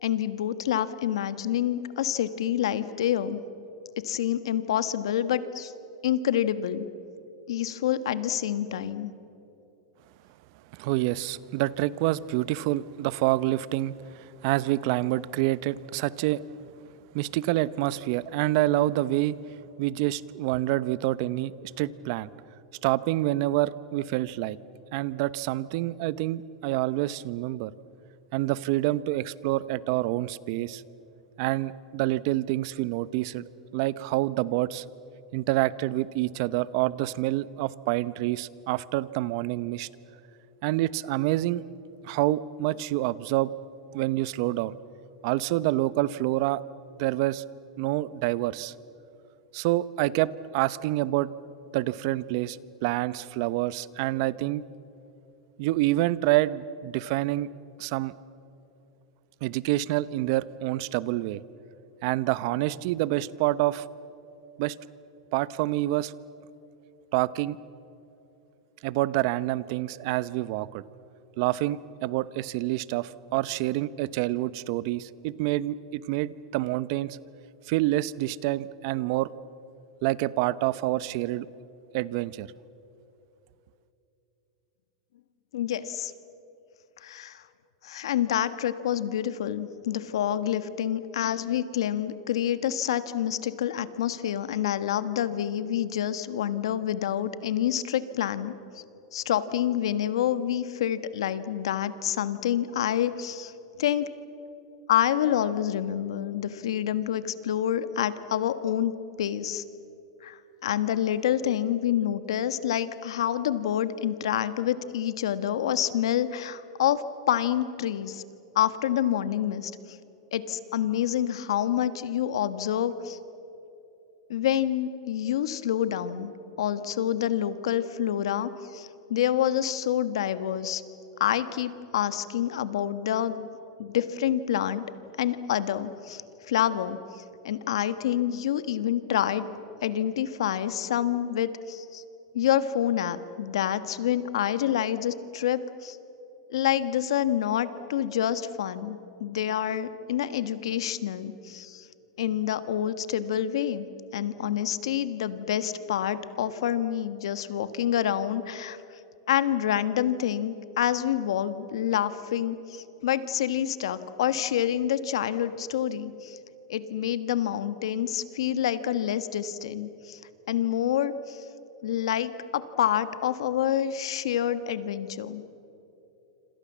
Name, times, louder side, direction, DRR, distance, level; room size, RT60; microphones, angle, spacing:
voice 1, 0.0-3.4 4.0-5.7 6.0-6.9 7.5-9.1 85.5-86.1 87.0-87.4 87.8-98.5 99.1-103.5 103.8-104.1 104.9-109.6 110.2-118.2 118.5-120.0 120.3-123.2 124.3-126.3 126.6-130.8 131.2-133.5 133.8-134.8 135.2-136.2 136.5-139.5 139.8-142.0 142.3-146.0 146.5-151.9 152.2-158.8 159.3-166.4 166.7-170.2 170.5-171.5 171.8-175.4, left 10 dB, 80° left, 13 dB, 1.4 m, -27 dB
voice 2, 10.7-16.4 17.1-19.4 19.8-22.3 22.8-24.6 24.9-27.7 28.3-30.8 31.4-33.4 33.7-34.8 35.3-39.9 40.6-41.6 42.0-43.5 43.9-44.8 45.2-46.6 47.0-47.4 47.8-48.7 49.5-51.3 51.7-54.6 55.6-57.5 57.8-58.1 59.4-61.4 62.0-63.9 64.6-64.7 65.3-66.1 67.1-67.6 68.8-70.8 71.4-77.2 77.7-79.3 80.0-81.5 81.9-82.5, right 16 dB, 55° right, 18 dB, 0.8 m, -27 dB
27.0 x 27.0 x 7.4 m, 2.9 s
hypercardioid pair, 130°, 3 cm